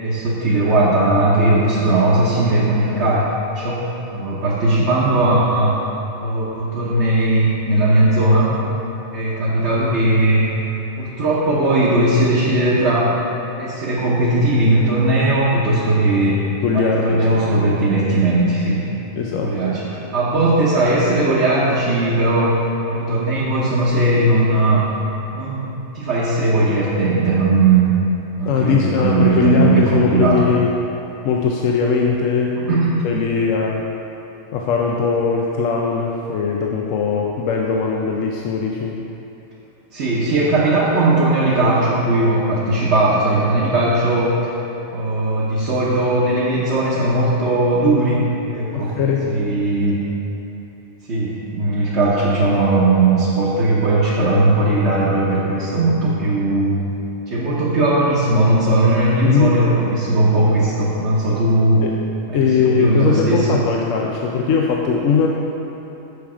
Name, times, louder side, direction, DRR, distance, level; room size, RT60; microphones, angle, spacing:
voice 1, 0.0-3.3 3.5-3.8 4.1-5.8 6.2-8.6 9.1-10.6 11.0-13.2 13.6-16.4 16.7-18.9 19.4-24.9 25.3-25.7 25.9-27.9 28.4-30.4 32.7-33.0 39.9-44.5 44.9-49.0 49.3-50.0 51.1-56.8 57.3-61.9 62.3-63.6, right 2 dB, 60° right, -8 dB, 1.2 m, -18 dB
voice 2, 16.6-17.4 19.1-19.8 28.5-30.7 31.2-32.8 33.0-33.9 34.5-39.0 48.7-49.3 59.2-59.5 61.8-61.9 62.3-65.3, left 5 dB, 85° left, -1 dB, 1.0 m, -20 dB
6.7 x 6.4 x 4.9 m, 3.0 s
omnidirectional pair, 1.3 m